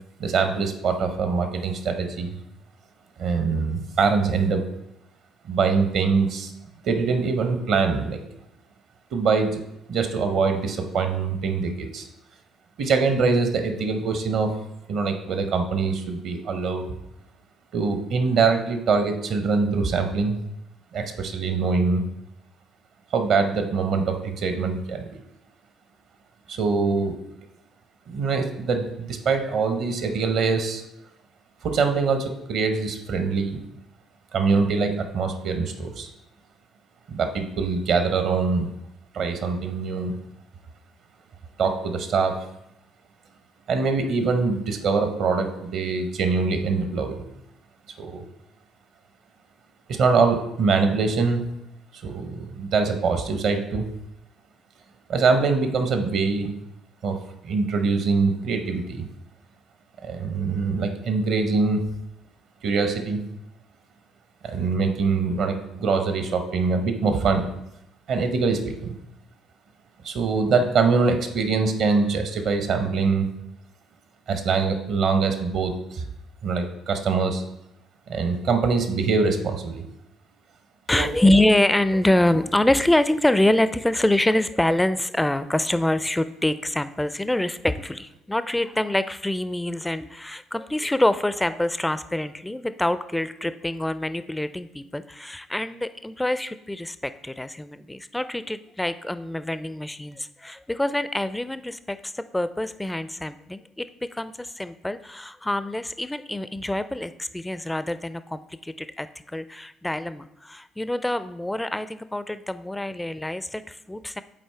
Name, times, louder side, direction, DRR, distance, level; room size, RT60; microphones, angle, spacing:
voice 1, 0.2-2.4 3.2-4.6 5.4-6.5 6.8-8.2 9.1-9.6 9.9-12.1 12.8-14.5 14.9-16.9 17.7-20.4 20.9-22.0 23.1-25.2 26.5-27.2 28.1-30.8 31.6-33.6 34.3-36.1 37.1-38.7 39.1-40.1 41.6-42.3 43.7-47.2 48.0-48.2 49.9-51.5 52.0-53.8 55.1-56.5 57.0-57.2 57.4-59.1 60.0-61.8 62.6-63.2 64.4-67.4 68.1-69.0 70.0-73.3 74.3-76.1 76.4-77.4 78.1-79.9 81.0-81.1, right 4 dB, 55° right, 7 dB, 0.8 m, -23 dB
voice 2, 80.9-103.9 104.1-109.1 109.3-114.2, left 1 dB, 10° left, 13 dB, 0.4 m, -25 dB
7.4 x 4.3 x 3.3 m, 0.83 s
figure-of-eight pair, 50°, 0 cm